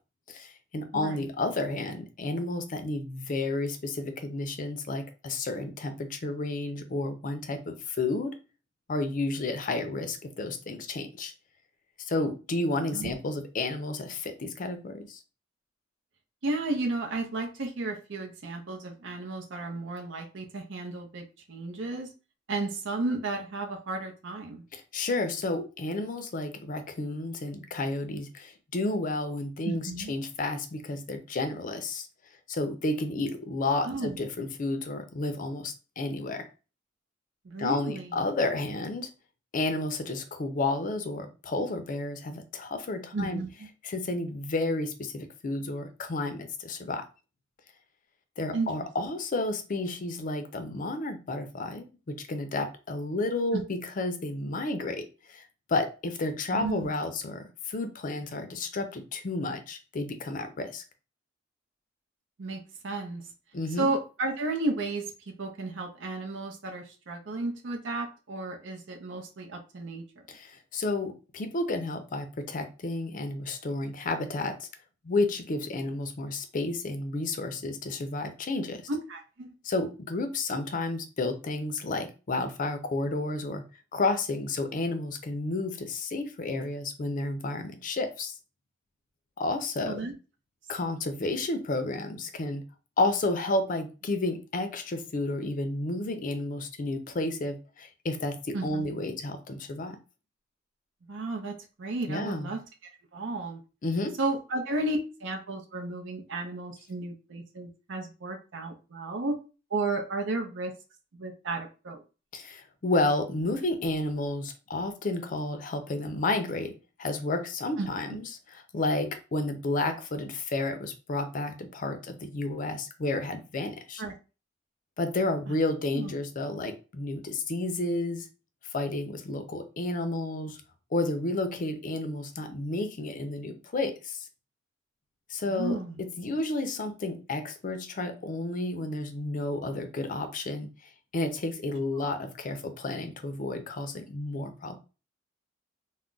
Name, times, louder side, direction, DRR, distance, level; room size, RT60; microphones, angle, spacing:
voice 1, 0.3-8.4 8.9-11.3 12.0-15.2 24.7-32.1 32.5-36.5 37.6-39.1 39.5-43.4 43.8-47.0 48.4-55.4 55.7-60.8 63.5-63.9 70.3-74.7 75.0-78.8 79.6-83.6 83.9-88.3 89.4-90.1 90.7-92.6 93.0-100.0 102.1-102.5 103.8-104.2 112.3-116.7 117.0-124.0 125.0-128.3 128.7-130.6 130.9-134.3 135.3-140.7 141.1-144.8, left 2 dB, 45° left, 7 dB, 0.5 m, -31 dB
voice 2, 16.4-22.1 22.5-24.6 29.6-30.1 33.9-34.2 37.4-38.3 43.1-43.7 48.5-48.7 53.5-53.6 56.5-56.9 62.4-63.2 63.8-70.0 78.9-79.5 89.8-90.1 98.5-98.9 101.1-102.6 103.1-103.6 104.2-109.3 109.7-110.7 111.1-112.0 117.8-118.2 124.0-124.1 125.5-125.6 125.9-126.1 135.5-136.0 142.0-142.1, right 2 dB, 65° right, 3 dB, 0.6 m, -33 dB
2.3 x 2.1 x 3.7 m, 0.33 s
head